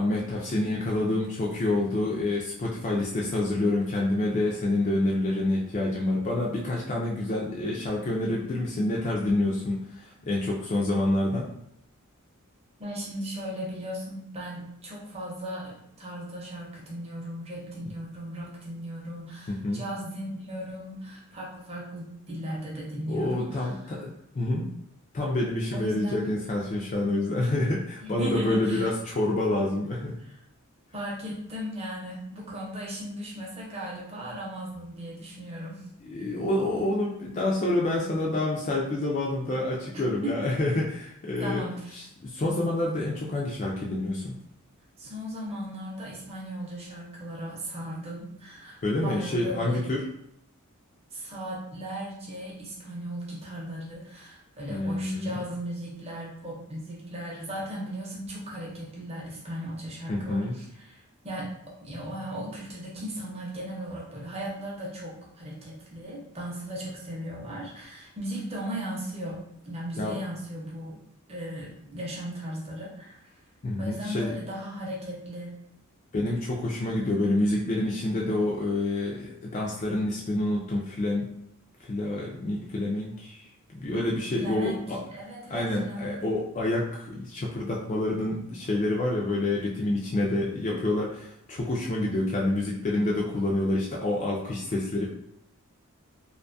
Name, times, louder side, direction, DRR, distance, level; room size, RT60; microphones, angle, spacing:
voice 1, 0.0-11.5 19.5-19.8 23.1-24.1 24.3-24.7 25.1-30.2 36.0-41.6 41.9-44.4 48.8-50.1 54.7-55.4 60.1-60.6 70.0-70.2 73.6-74.3 76.1-81.3 81.8-83.4 83.7-85.0 85.5-95.1, left 2 dB, 35° left, -3 dB, 0.3 m, -28 dB
voice 2, 12.8-24.0 25.7-26.2 28.0-28.9 30.9-35.8 40.3-40.6 41.4-42.0 45.0-49.8 51.1-61.5 61.8-69.4 69.6-71.0 71.3-73.3 73.8-75.6 84.4-84.9 85.1-86.2, equal, 30° right, -4 dB, 0.6 m, -37 dB
2.5 x 2.3 x 2.5 m, 0.74 s
head